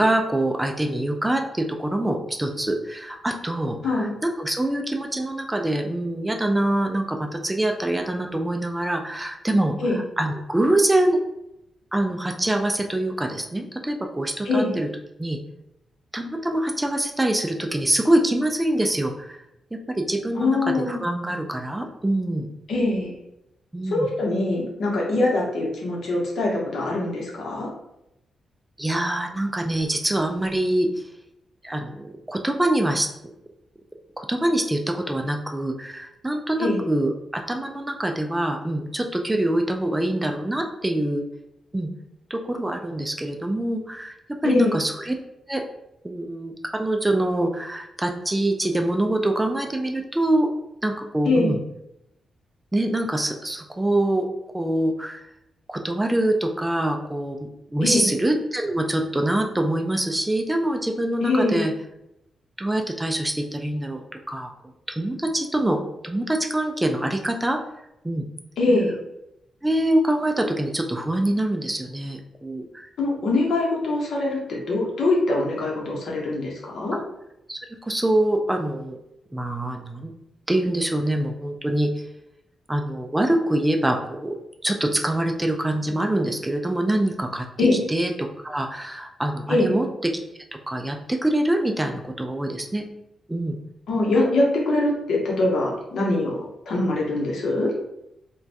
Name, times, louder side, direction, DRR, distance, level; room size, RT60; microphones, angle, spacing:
voice 1, 0.0-9.8 10.2-11.2 11.9-14.9 15.2-15.4 16.1-19.4 19.7-22.5 23.7-24.1 28.8-31.1 31.6-33.1 34.2-41.2 41.7-41.9 42.3-44.1 44.4-45.1 45.5-45.6 46.0-50.5 50.8-51.6 52.7-54.3 54.5-55.2 55.7-61.7 62.6-64.5 65.0-67.6 68.0-68.3 69.6-72.9 76.9-77.0 77.5-79.0 79.3-80.1 80.5-81.9 82.7-84.4 84.6-90.2 90.7-92.8 93.3-93.6, right 1 dB, 15° right, 4 dB, 0.3 m, -24 dB
voice 2, 20.3-21.0 22.7-23.1 23.9-27.7 36.6-36.8 44.4-44.7 51.3-51.5 57.8-58.1 61.2-61.7 68.6-69.0 73.0-77.0 87.6-87.8 89.5-89.7 93.9-97.7, left 2 dB, 75° left, -2 dB, 0.8 m, -23 dB
2.5 x 2.3 x 3.3 m, 0.85 s
cardioid pair, 80°, 0 cm